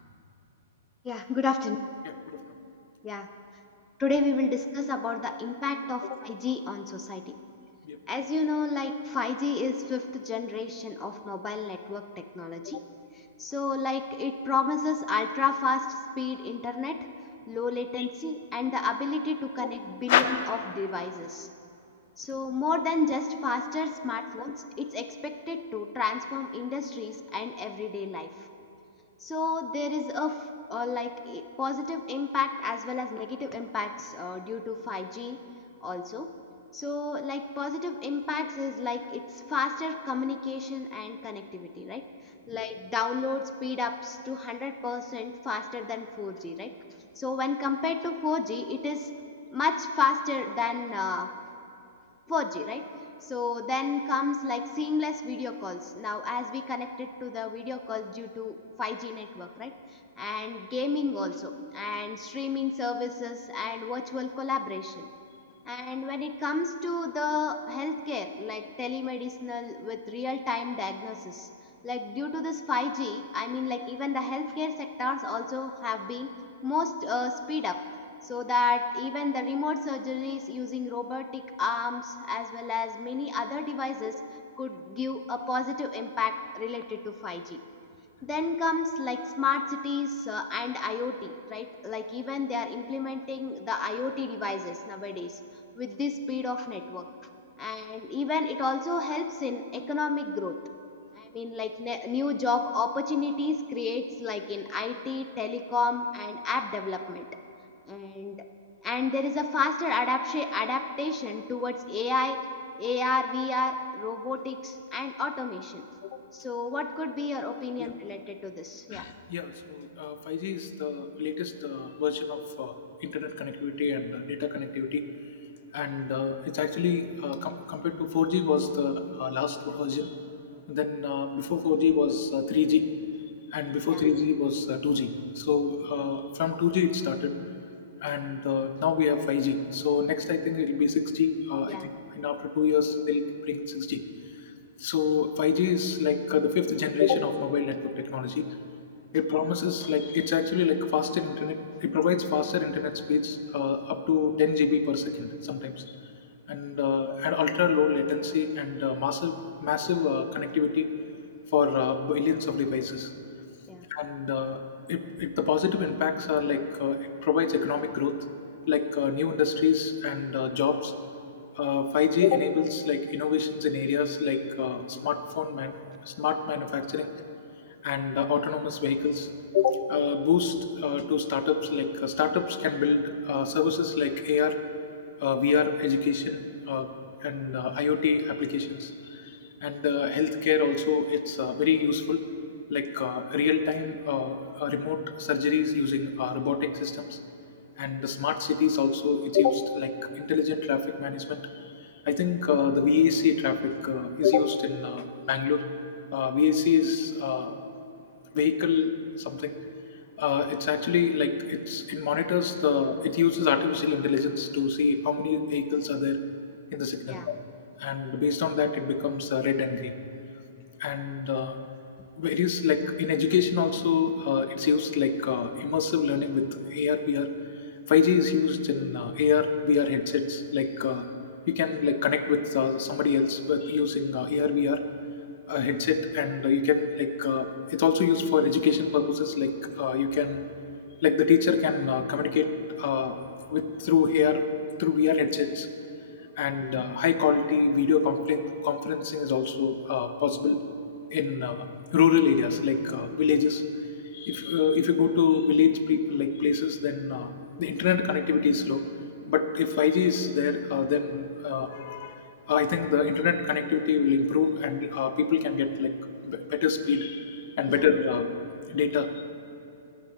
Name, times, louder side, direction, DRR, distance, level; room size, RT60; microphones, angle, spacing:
voice 1, 1.0-1.8 3.0-3.3 4.0-7.3 8.1-12.0 12.3-12.8 13.1-16.9 17.5-21.5 22.2-28.5 29.2-35.4 35.8-36.3 36.7-42.0 42.5-46.7 47.2-49.1 49.5-51.3 52.3-52.8 53.2-59.7 60.2-65.1 65.7-71.5 71.8-76.3 76.6-77.8 78.2-84.1 84.6-87.6 88.2-95.4 95.8-97.0 97.6-100.5 101.2-107.3 107.9-108.4 108.8-112.4 112.8-115.8 116.3-119.0 133.8-134.1 141.7-141.9 163.7-163.8 217.1-217.3 267.7-267.8, left 4 dB, 10° left, 4 dB, 0.4 m, -31 dB
voice 2, 2.0-2.4 7.8-8.0 12.7-12.8 18.0-18.1 19.6-19.7 20.1-20.2 42.5-42.6 116.0-116.2 117.8-117.9 118.9-122.7 123.0-125.0 125.7-130.2 130.7-132.9 133.5-137.4 138.0-144.0 144.8-148.4 149.1-155.8 156.5-159.4 159.6-160.9 161.5-163.1 163.9-164.6 164.9-168.2 168.7-170.9 171.6-175.7 176.0-177.1 177.8-179.3 179.5-184.6 185.2-186.9 187.2-192.2 192.7-197.2 197.8-201.4 201.8-205.6 206.1-207.6 208.3-209.5 210.2-216.2 216.7-217.3 217.8-219.9 220.8-221.6 222.2-227.3 227.9-231.1 231.5-234.8 235.5-240.4 241.0-242.5 242.8-243.2 243.5-245.7 246.4-250.6 251.1-251.7 251.9-253.6 254.1-257.3 257.6-258.8 259.3-265.9 266.2-268.3 268.7-269.2, left 7 dB, 50° left, 9 dB, 0.6 m, -26 dB
17.0 x 6.5 x 4.0 m, 2.7 s
hypercardioid pair, 155°, 0 cm